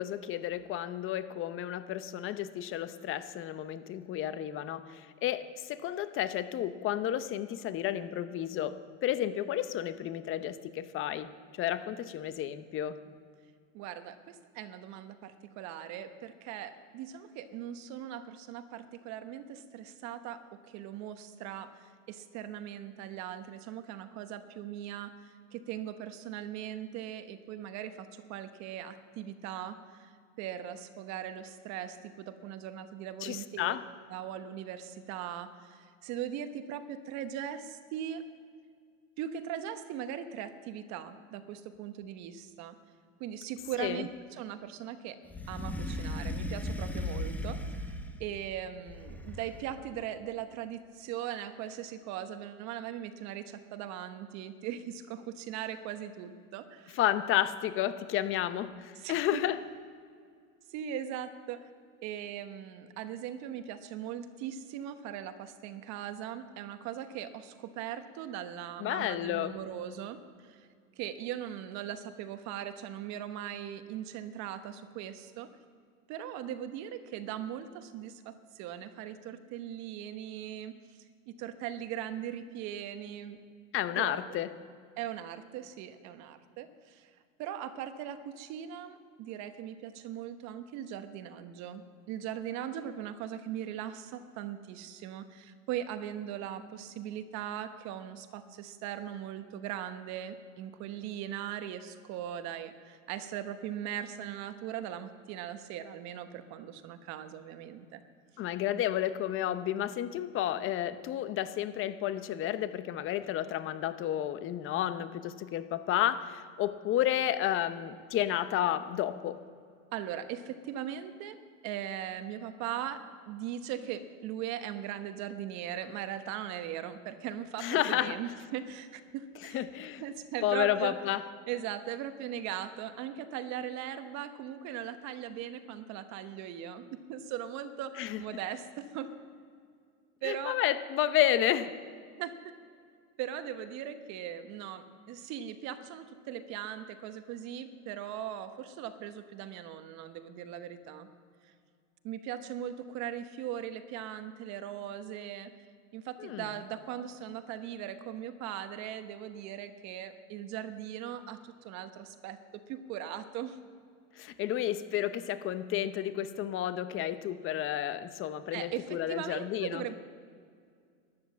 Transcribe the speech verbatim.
Cosa chiedere quando e come una persona gestisce lo stress nel momento in cui arriva, no? E secondo te, cioè tu quando lo senti salire all'improvviso, per esempio, quali sono i primi tre gesti che fai? Cioè raccontaci un esempio. Guarda, questa è una domanda particolare perché diciamo che non sono una persona particolarmente stressata o che lo mostra esternamente agli altri, diciamo che è una cosa più mia che tengo personalmente e poi magari faccio qualche attività per sfogare lo stress, tipo dopo una giornata di lavoro Ci sta? intensa o all'università. Se devo dirti proprio tre gesti, più che tre gesti, magari tre attività da questo punto di vista. Quindi sicuramente Sì. sono una persona che ama cucinare, mi piace proprio molto. E mm, dai piatti dre- della tradizione a qualsiasi cosa, bene o male a me mi metti una ricetta davanti, ti riesco a cucinare quasi tutto. Fantastico, ti chiamiamo. Sì. Sì, esatto. E, mm, ad esempio mi piace moltissimo fare la pasta in casa, è una cosa che ho scoperto dalla mamma del mio Bello. amoroso, che io non, non la sapevo fare, cioè non mi ero mai incentrata su questo, però devo dire che dà molta soddisfazione fare i tortellini, i tortelli grandi ripieni, È però un'arte. è un'arte, sì, è un'arte. Però a parte la cucina, direi che mi piace molto anche il giardinaggio. Il giardinaggio è proprio una cosa che mi rilassa tantissimo. Poi avendo la possibilità che ho uno spazio esterno molto grande in collina, riesco, dai, a essere proprio immersa nella natura dalla mattina alla sera, almeno per quando sono a casa, ovviamente. Ma è gradevole come hobby, ma senti un po', ehm, tu da sempre hai il pollice verde perché magari te l'ha tramandato il nonno piuttosto che il papà, oppure, ehm, ti è nata dopo? Allora, effettivamente, ehm, mio papà dice che lui è un grande giardiniere, ma in realtà non è vero, perché non fa proprio niente. Cioè Povero proprio papà. esatto, è proprio negato. Anche a tagliare l'erba, comunque non la taglia bene quanto la taglio io. Sono molto modesta. Però Vabbè, va bene. però devo dire che no, sì, gli piacciono tutte le piante, cose così, però forse l'ho preso più da mia nonna, devo dire la verità. Mi piace molto curare i fiori, le piante, le rose. Infatti da, da Mh. quando sono andata a vivere con mio padre, devo dire che il giardino ha tutto un altro aspetto, più curato. E lui spero che sia contento di questo modo che hai tu per, eh, insomma, Eh, prenderti cura del effettivamente dovrebbe giardino.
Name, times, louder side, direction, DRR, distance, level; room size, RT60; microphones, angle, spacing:
voice 1, 0.0-8.8 9.0-11.3 11.6-12.9 33.2-33.8 43.8-44.1 56.9-59.6 68.8-69.5 83.7-84.5 108.4-119.4 127.6-128.2 129.4-130.0 130.4-131.2 138.0-138.2 140.2-141.7 156.2-156.4 164.2-169.8, left 12 dB, 35° left, 12 dB, 0.8 m, -31 dB
voice 2, 13.7-20.4 20.7-30.1 30.4-33.8 34.1-38.2 39.2-42.8 43.2-45.2 45.5-57.0 59.0-59.4 60.7-61.7 62.0-70.7 71.0-75.5 76.1-80.8 81.3-83.4 83.9-84.4 85.0-87.1 87.4-108.0 119.9-121.4 121.6-129.6 130.0-131.0 131.5-139.1 140.2-140.6 142.2-142.5 143.2-151.1 151.4-151.5 152.0-155.5 155.9-163.6 168.5-169.9, right 10 dB, 45° right, 10 dB, 1.0 m, -39 dB
sound 1, 45.3-48.3 48.9-49.8, left 1 dB, 5° left, 0.8 m, -37 dB
13.0 x 10.5 x 7.3 m, 2.2 s
supercardioid pair, 125°, 38 cm